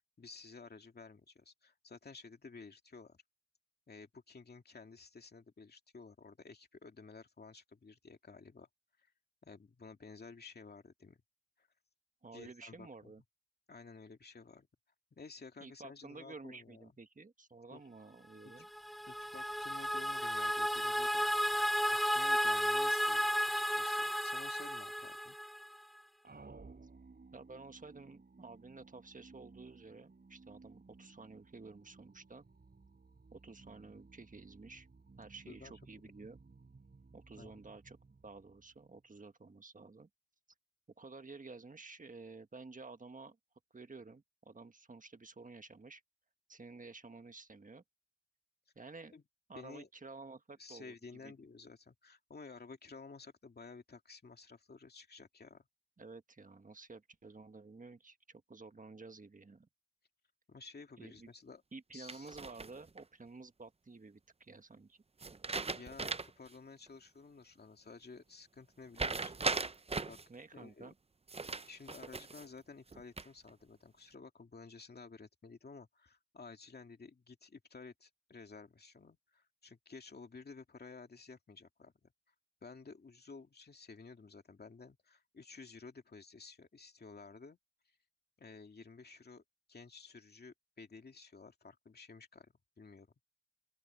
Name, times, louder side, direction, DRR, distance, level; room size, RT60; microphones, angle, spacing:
voice 1, 0.2-3.2 3.9-8.7 9.0-9.1 9.4-11.2 11.6-11.7 12.3-13.1 13.7-14.7 15.1-16.9 17.7-17.8 18.4-18.5 19.1-21.5 21.9-25.4 35.5-35.7 37.4-37.6 49.1-49.2 49.5-49.9 50.6-55.7 60.5-61.6 61.9-62.4 65.6-69.8 70.1-70.2 70.5-70.9 71.6-82.1 82.6-87.6 88.4-89.4 89.7-93.1, left 4 dB, 80° left, 2.3 m, -53 dB
voice 2, 12.2-13.2 15.6-18.7 27.3-32.4 33.3-34.9 35.2-36.4 37.1-38.0 38.2-40.1 41.0-43.4 43.7-46.0 46.5-47.8 48.7-49.1 49.5-51.3 56.0-59.7 61.0-61.3 61.7-65.0 70.3-70.9, right 3 dB, 55° right, 1.4 m, -52 dB
sound 1, 18.6-25.7, equal, ahead, 0.3 m, -33 dB
sound 2, 26.3-39.1, right 3 dB, 70° right, 7.4 m, -58 dB
sound 3, 62.1-63.0 65.2-66.5 66.9-67.0 69.0-70.3 71.3-72.5 72.9-73.5, right 3 dB, 40° right, 0.6 m, -38 dB
open air
wide cardioid pair, 55°, 16 cm